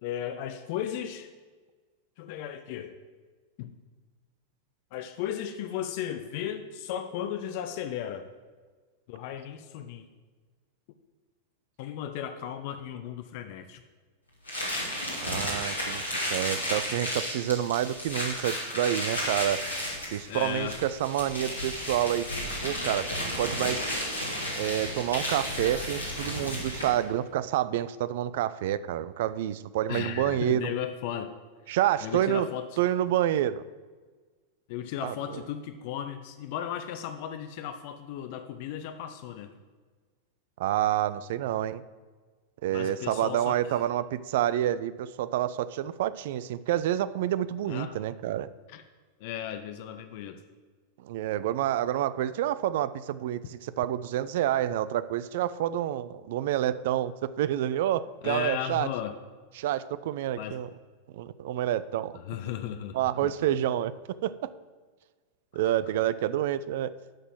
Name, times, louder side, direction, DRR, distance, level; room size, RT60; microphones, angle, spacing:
voice 1, 0.0-1.3 2.2-2.9 3.6-3.7 4.9-8.3 9.1-10.1 11.8-13.8 20.3-20.8 29.9-31.3 31.7-32.8 34.7-39.5 42.7-43.6 47.7-47.9 48.7-48.8 49.2-50.4 58.2-59.1 60.4-60.6 62.2-63.3, left 10 dB, 50° left, 8 dB, 0.6 m, -35 dB
sound 1, 14.4-27.0, equal, 85° left, 2.5 m, -33 dB
voice 2, 15.2-19.6 20.1-22.3 22.6-23.9 24.6-30.7 31.7-32.5 32.8-33.6 35.0-35.4 40.6-41.8 42.6-48.5 51.0-58.9 59.6-60.7 61.1-62.2 62.9-64.5 65.5-66.9, right 12 dB, 55° right, 16 dB, 0.4 m, -28 dB
11.5 x 4.1 x 7.6 m, 1.4 s
figure-of-eight pair, 90°, 0 cm